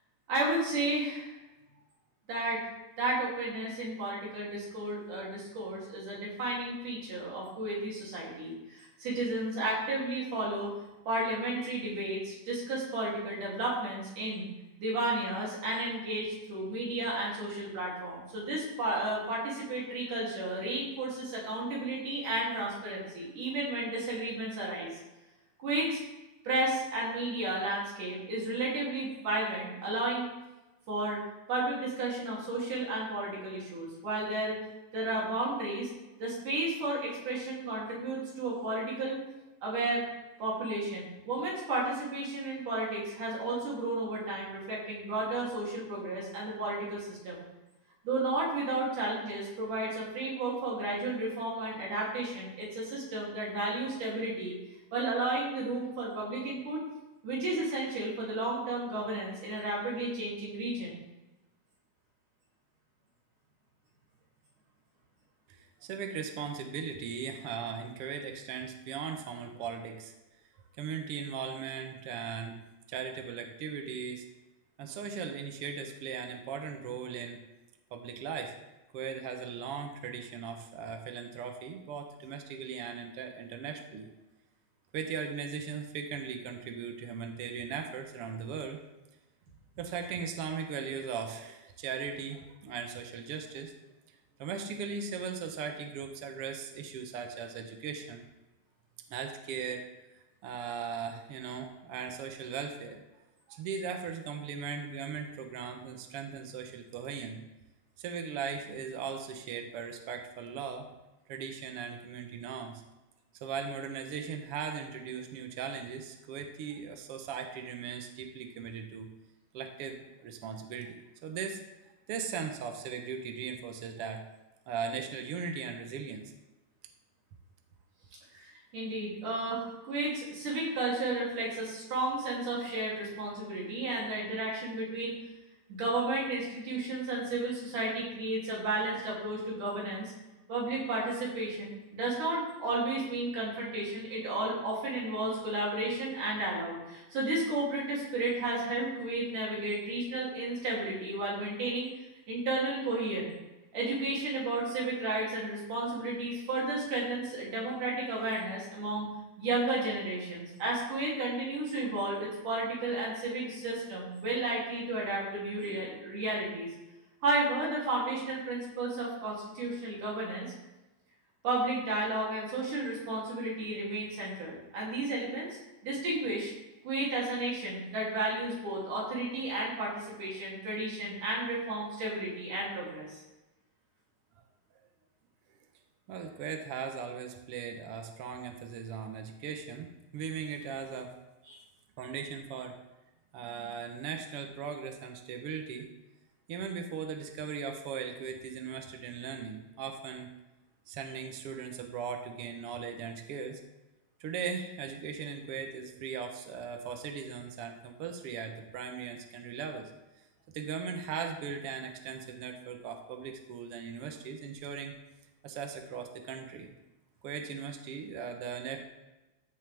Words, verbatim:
I would say that that openness in political discourse, uh, discourse is a defining feature of Kuwaiti society. Citizens actively follow parliamentary debates, discuss political developments in divaniyas, and engage through media and social platforms. So, this pa- uh, participatory culture reinforces accountability and transparency, even when disagreements arise. Kuwait's press and media landscape is relatively vibrant, allowing for public discussion of social and political issues. While there, there are boundaries, the space for expression contributes to a political aware population. Women's participation in politics has also grown over time, reflecting broader social progress and the political system. Though not without challenges, provides a framework for gradual reform and adaptation. It's a system that values stability while allowing the room for public input, which is essential for the long-term governance in a rapidly changing region. Civic responsibility uh, in Kuwait extends beyond formal politics. Community involvement and charitable activities and social initiatives play an important role in public life. Kuwait has a long tradition of uh, philanthropy, both domestically and inter- internationally. Kuwaiti organizations frequently contribute to humanitarian efforts around the world, reflecting Islamic values of charity and social justice. Domestically, civil society groups address issues such as education, healthcare, uh, you know, and social welfare. So these efforts complement government programs and strengthen social cohesion. Civic life is also shaped by respect for law, tradition, and community norms. So while modernization has introduced new challenges, Kuwaiti society remains deeply committed to collective responsibility. So this this sense of civic duty reinforces that uh, national unity and resilience. Indeed, uh, Kuwait's civic culture reflects a strong sense of shared responsibility, and the interaction between government institutions and civil society creates a balanced approach to governance. Public participation does not always mean confrontation, it all often involves collaboration and dialogue. So, this cooperative spirit has helped Kuwait navigate regional instability while maintaining internal cohesion. Education about civic rights and responsibilities further strengthens democratic awareness among younger generations. As Kuwait continues to evolve, its political and civic system will likely to adapt to new rea- realities. However, the foundational principles of constitutional governance, public dialogue, and social responsibility remain central, and these elements distinguish Kuwait as a nation that values both authority and participation, tradition and reform, stability and progress. Well, Kuwait has always played a strong emphasis on education, viewing it as a foundation for uh, national progress and stability. Even before the discovery of oil, Kuwait is invested in learning, often sending students abroad to gain knowledge and skills. Today, education in Kuwait is free of, uh, for citizens and compulsory at the primary and secondary levels. So the government has built an extensive network of public schools and universities, ensuring access across the country. Kuwait University, uh, the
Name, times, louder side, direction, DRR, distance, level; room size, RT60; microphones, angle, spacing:
voice 1, 0.3-1.4 2.3-2.6 3.0-10.7 11.1-14.5 14.8-25.0 25.6-26.0 26.4-30.3 30.9-31.2 31.5-34.6 34.9-35.9 36.2-39.2 39.6-40.0 40.4-47.4 48.0-54.6 54.9-56.8 57.2-61.0 128.3-135.1 135.7-140.1 140.5-151.9 152.3-153.3 153.7-159.1 159.4-166.7 167.2-170.5 171.4-175.5 175.8-176.5 176.8-183.2 191.4-191.6, right 2 dB, 90° right, -5 dB, 4.6 m, -33 dB
voice 2, 65.5-70.1 70.8-74.3 74.8-77.4 77.9-78.6 78.9-84.1 84.9-88.8 89.8-93.9 94.4-98.2 99.1-99.9 100.1-103.0 103.5-107.4 108.0-110.9 111.3-112.8 113.4-119.1 119.5-121.6 122.1-124.3 124.7-126.3 186.1-191.1 192.0-192.8 193.3-195.9 196.5-200.3 200.9-203.6 204.2-209.9 210.5-215.0 215.4-216.7 217.2-218.8, right 6 dB, 60° right, 5 dB, 1.7 m, -38 dB
14.5 x 7.0 x 3.5 m, 1.0 s
omnidirectional pair, 3.5 m